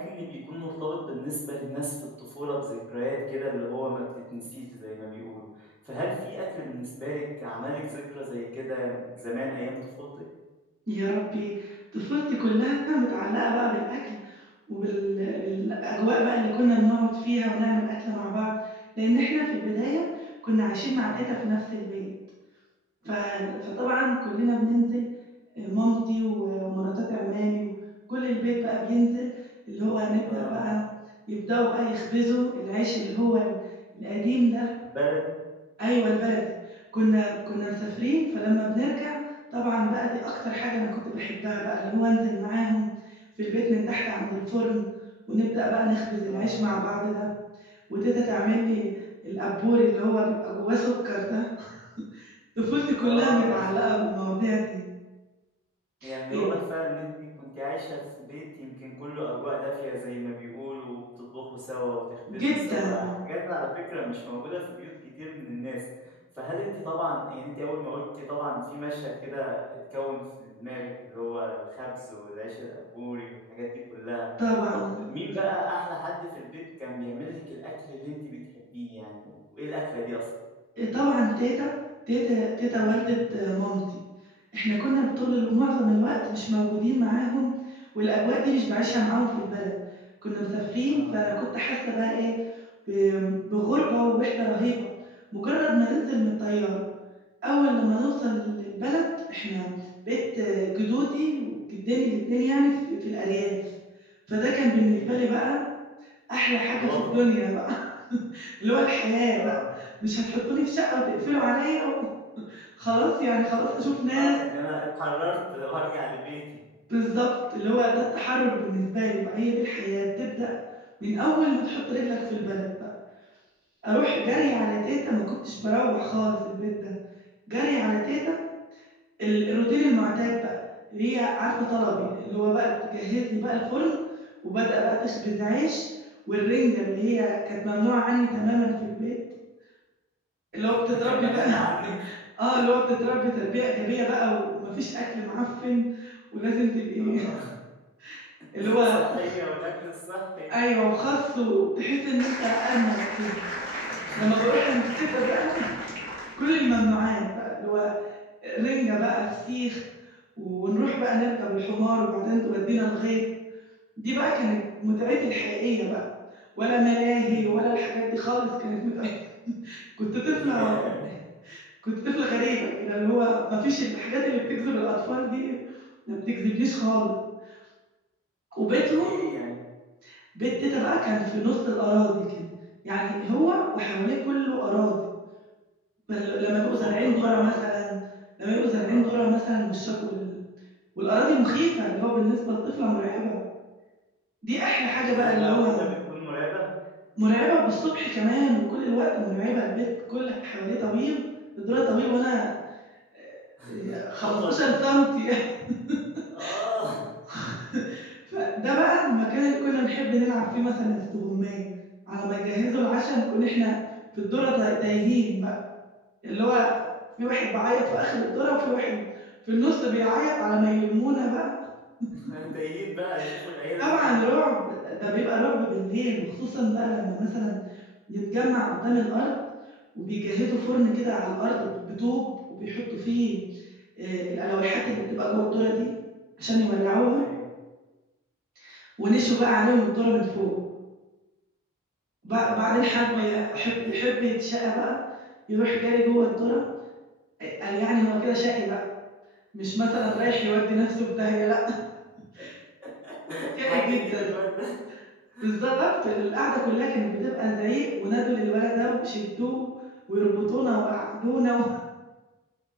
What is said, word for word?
اللي بيكون مرتبط بالنسبة للناس في الطفولة بذكريات كده اللي هو ما بتتنسيش زي ما بيقولوا، فهل في أكل بالنسبة لِك عمل لِك ذكرى زي كده زمان أيام طفولتِك؟ يا ربي! طفولتي كلّها متعلقة بقى بالأكل، وبال بالأجواء بقى اللي كنا بنقعد فيها ونعمل أكل مع بعض، لإن إحنا في البداية كنا عايشين مع تيتة في نفس البيت، فال فطبعًا كلنا بننزل آآ، مامتي و ومراتات عمامي وكل البيت بقى بينزل، اللي هو نبدأ آه. بقى يبدأوا بقى يخبزوا العيش اللي هو ال القديم ده. بلدي. أيوه البلدي، كنا كنا مسافرين فلمّا بنرجع طبعًا بقى دي أكتر حاجة أنا كنت باحبها بقى، اللي هو أنزل معاهم في البيت من تحت عند الفرن، ونبدأ بقى نخبز العيش آه. مع بعض ده، وتيتة تعمل لي القبّوري اللي هو بيبقى جواه سكر ده، طفولتي كلها آه. متعلقة بالمواضيع دي. يعني ي واضح فعلًا إن أنتِ كنتِ عايشة في بيت يمكن كُلّه أجواء دافية زي ما بيقولوا، وبتطبخوا سوا وتخبزوا سوا، جدًا. حاجات على فكرة مش موجودة في بيوت كتير من الناس. فهل أنتِ طبعًا يعني أنتِ أول ما قُلتِ طبعًا في مشهد كده اتكوّن في دماغِك، اللي هو الخبز والعيش القبوري والحاجات دي كلّها. طب طبعًا. مين بقى أحلى حد في البيت كان بيعمل لِك الأكل اللي أنتِ بتحبيه يعني، وإيه الأكلة دي أصلًا؟ آآ طبعًا تيتة، تيتة تيتة والدة مامتي، إحنا كنا طول ال معظم الوقت مش موجودين معاهم، والأجواء دي مش باعيشها معاهم في البلد، كنا مسافرين آه. فكنت حاسة بقى إيه، ب بغُربة ووحدة رهيبة، مجرد ما ننزل من الطيارة، أول لمّا نوصل للبلد إحنا بيت جدودي وجدين الاتنين يعني في في الأرياف، فده كان بالنسبة لي جميل. بقى أحلى حاجة في الوطن. الدنيا بقى، اللي هو الحياة بقى، آه. مش هتحطوني في شقة وتقفلوا عليَّ و خلاص يعني خلاص هاشوف ناس. خلاص يعني أنا اتحررت وهارجع لبيتي. بالضبط، اللي هو ده التحرُّر بالنسبة لي بقى، هي دي الحياة، بتبدأ من أول ما تحُط رجلك في البلد بقى، أروح جري على تيتة ما كنتش باروّح خالص البيت ده، جري على تيتة ال الروتين المعتاد بقى، اللي هي عارفة طلبي، اللي هو بقى تجهّز لي بقى الفُرن، وبادئة بقى تخبز عيش، والرنجة اللي هي كانت ممنوعة عني تمامًا في البيت، اللي هو كان بتتربي بقى ممنوع عنِّك؟ آه، اللي هو بتتربي تربية إيجابية بقى وما فيش أكل معفّن، ولازم تبقي آه. اللي هو صحية والأكل الصحي. أيوه، وخَس وتحس إن أنت أرنب كده، لمّا باروح عند تيتة بقى كل الممنوعات بقى، اللي هو رِنجة بقى، فسيخ، ونروح بقى نركب الحمار وبعدين تودينا الغيط، دي بقى كانت متعتي الحقيقية بقى، ولا ملاهي ولا إمم. الحاجات دي خالص كانت متعتي كنت طفلة ياه! كنت طفلة غريبة كده، اللي هو ما فيش الحاجات اللي بتجذب الأطفال دي ما بتجذبنيش خالص، طب وبيتهم إيه يعني؟ بيت تيتة بقى كان في نُص الأراضي كده، يعني هو وحواليه كلّه أراضي، فال لمّا بيبقوا زارعين منطقة ذرة بقى مثلًا لمّا يبقوا زارعين ذرة آه. مثلًا والش وال والأراضي مخيفة، اللي هو بالنسبة لطفلة مرعبة، دي أحلى حاجة بقى اللي الليل أو كده هو بتكون مرعبة؟ مرعبة وبالصبح كمان وكل الوقت مرعبة، البيت كل حواليه طويل، الدور طويل وأنا آآ أطول خمستاشر منِّك. سنتي آه. فده بقى المكان اللي كنا نحب نلعب فيه مثلًا استغماية، على ما يجهّزوا العشا نكون إحنا في الدورة ت تايهين بقى، اللي هو في واحد بيعيّط في آخر الدورة وفي واحد في النُص بيعيّط على ما يلمّونا بقى. تايهين بقى يشوفوا العيال طبعًا فين. رعب، د ده بيبقى رعب بالليل، وخصوصًا بقى لمّا مثلًا نتجمّع قدّام الأرض وبيجهّزوا فرن كده على الأرض ب بطوب وبيحطّوا فيه آآ الألويحات اللي بتبقى جوّه الدورة دي عشان يولّعوها، أيوه. ونشوي بقى عليهم الدورة من فوق. وب وبعدين ياه! حد ي الموضوع حب جميل. يحب يتشقى بقى، يروح جاري جوّه الدورة، أ قال يعني هو كده شقي بقى، مش مثلًا رايح يودّي نَفْسه في داهية لأ، شقي حد يجيب جدًا. الواد ده. بالضبط، القعدة كلّها كانت بتبقى زعيق ونادوا للولد ده وشدّوه ويربطونا ويقعّدونا و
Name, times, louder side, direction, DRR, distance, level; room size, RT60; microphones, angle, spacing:
voice 1, 0.0-1.9 2.3-4.0 4.3-10.2 21.0-21.3 30.2-30.6 34.8-35.3 46.2-46.6 53.0-53.7 56.0-64.9 65.2-65.8 66.0-74.3 74.7-80.2 82.8-83.1 90.9-91.2 104.9-105.2 106.7-107.1 109.3-109.7 114.1-116.6 124.1-124.4 131.8-132.1 140.9-142.0 142.5-142.6 147.0-147.5 148.6-150.5 154.1-154.3 154.9-155.1 167.1-167.5 170.4-171.1 179.0-179.6 180.7-181.0 186.8-187.7 188.8-189.2 195.0-196.7 203.6-203.9 204.2-204.8 206.3-207.1 207.4-207.5 222.1-224.2 237.1-237.4 242.3-243.9 250.2-250.3 252.4-252.5 252.8-254.9 255.3-255.5, equal, 10° right, -12 dB, 1.1 m, -33 dB
voice 2, 10.9-14.3 14.7-18.5 19.0-22.1 23.0-25.0 25.5-27.7 28.1-29.3 29.7-30.8 31.3-33.6 33.9-34.7 35.8-39.2 39.5-42.9 43.4-44.8 45.3-47.3 47.9-48.9 49.2-51.8 52.1-54.8 56.0-56.5 62.3-63.1 74.4-75.0 80.8-81.7 82.1-83.8 84.5-89.7 90.2-92.3 92.9-94.9 95.3-96.8 97.4-99.7 100.0-103.6 104.3-105.6 106.3-108.0 108.3-109.6 110.0-112.1 112.5-114.3 116.9-120.5 121.0-122.9 123.8-126.9 127.5-128.4 129.2-130.5 130.9-134.0 134.4-135.8 136.3-139.2 140.5-141.6 142.4-147.3 148.0-148.3 148.5-149.2 150.5-153.3 154.2-155.8 156.0-157.9 158.4-159.8 160.4-163.2 164.0-166.0 166.6-169.1 169.6-170.9 171.4-175.8 176.1-177.1 177.5-177.6 178.6-179.4 180.0-182.5 182.8-185.0 186.1-188.0 188.4-190.4 191.0-193.4 194.4-195.9 197.2-201.2 201.6-202.5 203.1-205.5 205.9-206.0 206.4-206.6 207.3-211.7 212.1-213.8 214.1-215.6 216.2-216.9 217.2-221.6 223.2-223.3 223.8-227.6 228.1-229.4 229.9-233.4 234.0-235.9 236.4-237.2 238.6-240.6 242.2-245.0 245.5-246.6 247.4-248.8 249.5-251.8 252.3-252.6 253.6-254.3 255.4-259.7 260.1-261.8, right 1 dB, 45° right, -9 dB, 0.7 m, -25 dB
sound 1, 152.2-156.9, equal, 85° right, 0.8 m, -34 dB
3.2 x 2.1 x 2.3 m, 1.1 s
head